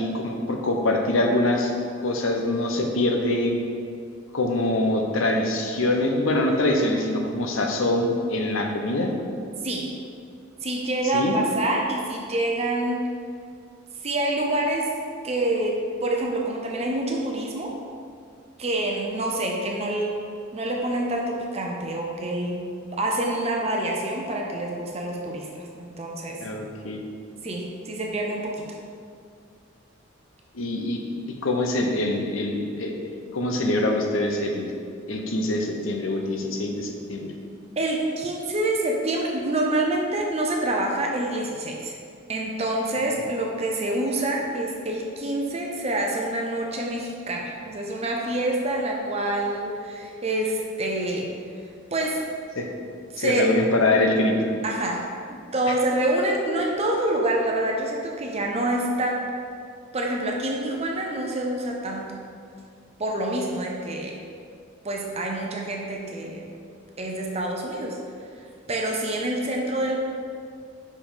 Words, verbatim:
por compartir algunas cosas, no se pierde como tradiciones, bueno, no tradiciones, sino como sazón en la comida. Sí, sí llega a ¿Sí? pasar y sí llegan, sí hay lugares que, por ejemplo, como también hay mucho turismo, que no sé, que no, le- no le ponen tanto picante o que hacen una variación para que les guste a los turistas. Entonces, Ok. sí, sí se pierde un poquito. ¿Y, y, y cómo es el, el, el- el- cómo celebran ustedes el, el quince de septiembre o el dieciséis de septiembre? El quince de septiembre normalmente no se trabaja el dieciséis. Entonces, lo que se usa es el quince se hace una noche mexicana. O sea, es una fiesta en la cual, este, pues, Se, se reúnen se, para dar el grito. ajá, todos se reúnen, no en todos los lugares, la verdad, yo siento que ya no está, por ejemplo, aquí en Tijuana no se usa tanto, por lo mismo de que, pues, hay mucha gente que es de Estados Unidos. Pero sí en el centro del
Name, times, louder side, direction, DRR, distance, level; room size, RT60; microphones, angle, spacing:
voice 1, 0.0-1.7 2.0-3.6 4.3-9.1 11.1-11.3 26.4-27.0 30.5-31.0 31.4-34.7 35.1-37.3 52.6-52.7 53.2-54.5, left 1 dB, 80° left, 3 dB, 0.8 m, -24 dB
voice 2, 10.6-13.1 14.0-14.9 15.2-17.8 18.6-20.2 20.5-22.6 22.9-25.5 25.7-26.4 27.4-28.5 37.8-41.9 42.3-51.3 51.9-52.2 53.1-53.5 54.6-59.2 59.9-62.1 63.0-64.2 64.8-66.4 67.0-68.0 68.7-70.0, right 1 dB, 30° right, 0 dB, 0.7 m, -26 dB
5.5 x 5.2 x 5.0 m, 2.3 s
head